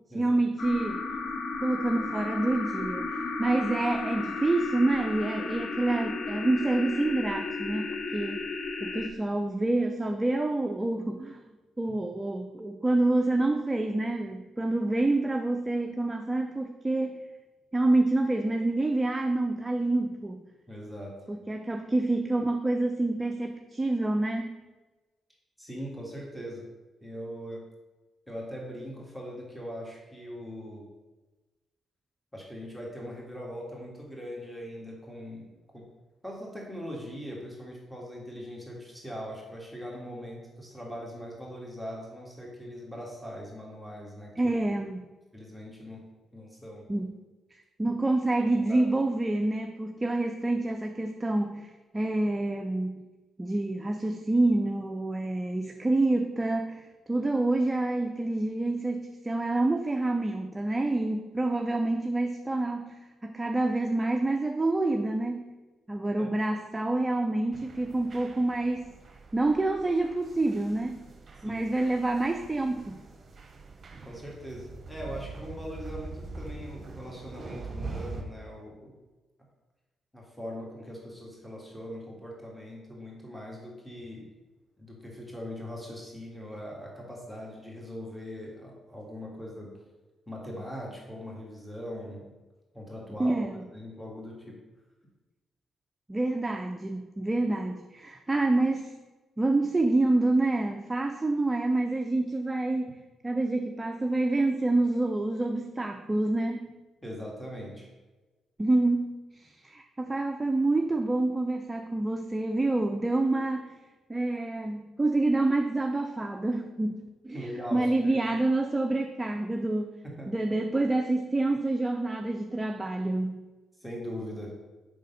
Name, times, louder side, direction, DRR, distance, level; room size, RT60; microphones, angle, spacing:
voice 1, 0.1-1.0 1.6-8.4 8.8-11.4 11.8-17.2 17.7-20.4 21.3-24.6 44.4-45.0 46.9-47.1 47.8-53.0 53.4-65.5 65.9-68.8 69.3-71.0 71.4-73.0 93.2-93.6 96.1-98.9 99.4-106.7 108.6-113.7 114.1-120.0 120.3-123.4, right 2 dB, 20° right, 5 dB, 0.5 m, -27 dB
sound 1, 0.6-9.1, left 3 dB, 60° left, 0.6 m, -34 dB
voice 2, 20.7-21.2 25.6-26.6 27.0-27.6 28.3-30.9 32.3-35.5 35.7-35.8 36.2-44.5 45.3-46.0 46.3-46.9 48.7-48.9 66.2-66.3 71.4-71.6 74.0-78.9 80.1-84.3 84.8-89.7 90.3-92.3 92.7-93.4 93.7-94.6 107.0-107.9 117.3-118.2 120.0-120.3 123.8-124.5, equal, 5° left, -3 dB, 1.7 m, -41 dB
sound 2, 67.5-78.2, right 3 dB, 45° right, 0.8 m, -43 dB
4.9 x 3.8 x 5.4 m, 1.2 s
hypercardioid pair, 50°, 0 cm